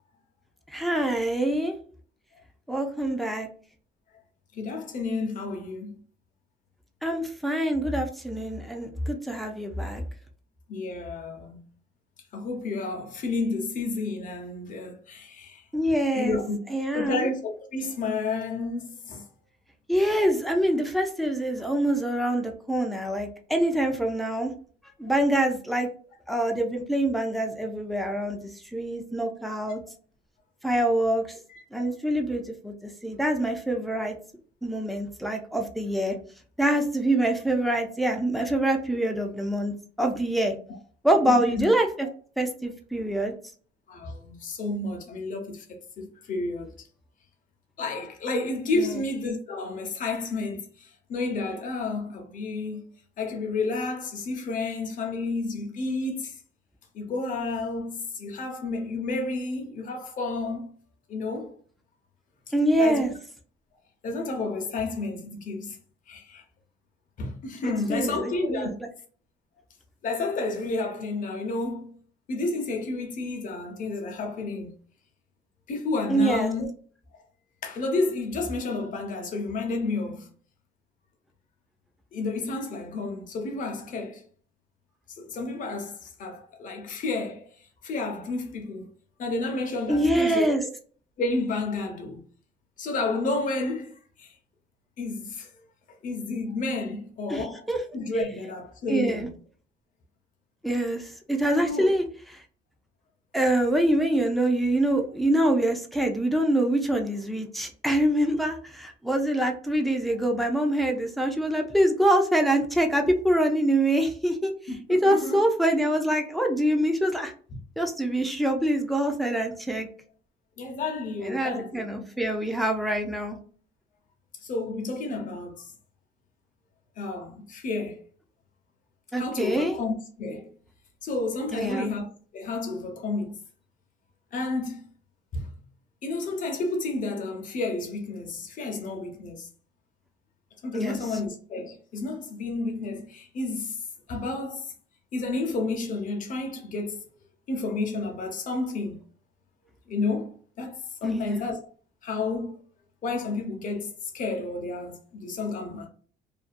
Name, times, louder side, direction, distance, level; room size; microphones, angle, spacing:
voice 1, 0.7-1.8 2.7-3.5 7.0-10.0 15.7-16.4 16.7-17.3 19.9-24.5 25.0-25.9 26.3-29.8 30.6-31.2 31.7-34.1 34.6-36.2 36.6-39.7 40.0-40.5 41.0-42.1 42.4-43.3 48.7-49.0 62.5-63.1 67.6-68.8 76.1-76.5 89.9-90.6 97.3-97.8 98.9-99.3 100.6-102.0 103.3-114.5 114.9-117.3 117.8-119.9 121.2-123.4 129.1-129.8 131.5-131.9 140.7-141.0 151.0-151.4, right 1 dB, ahead, 0.5 m, -25 dB
voice 2, 4.5-6.0 8.7-8.8 10.7-11.6 12.3-15.6 16.1-16.6 16.9-19.3 26.4-26.5 31.5-31.9 41.3-41.6 43.9-46.7 47.8-52.9 53.2-56.4 56.9-60.7 61.1-61.6 62.8-63.1 64.0-65.8 66.1-66.4 67.2-68.7 70.0-72.0 72.3-74.7 75.7-76.7 77.6-80.3 82.1-84.2 85.1-87.5 87.8-88.9 89.2-90.5 91.2-92.2 92.8-94.3 95.0-95.5 96.0-97.7 97.9-99.3 101.6-101.9 114.7-115.4 120.6-121.8 124.4-125.7 127.0-128.0 129.2-130.5 131.0-132.1 132.3-133.4 134.3-134.9 135.3-135.5 136.0-139.5 140.6-143.8 144.1-144.7 145.1-147.0 147.5-149.0 149.9-150.3 150.6-151.7 152.0-152.6 153.0-155.9, left 3 dB, 50° left, 0.8 m, -31 dB
2.6 x 2.2 x 2.5 m
cardioid pair, 110°, 17 cm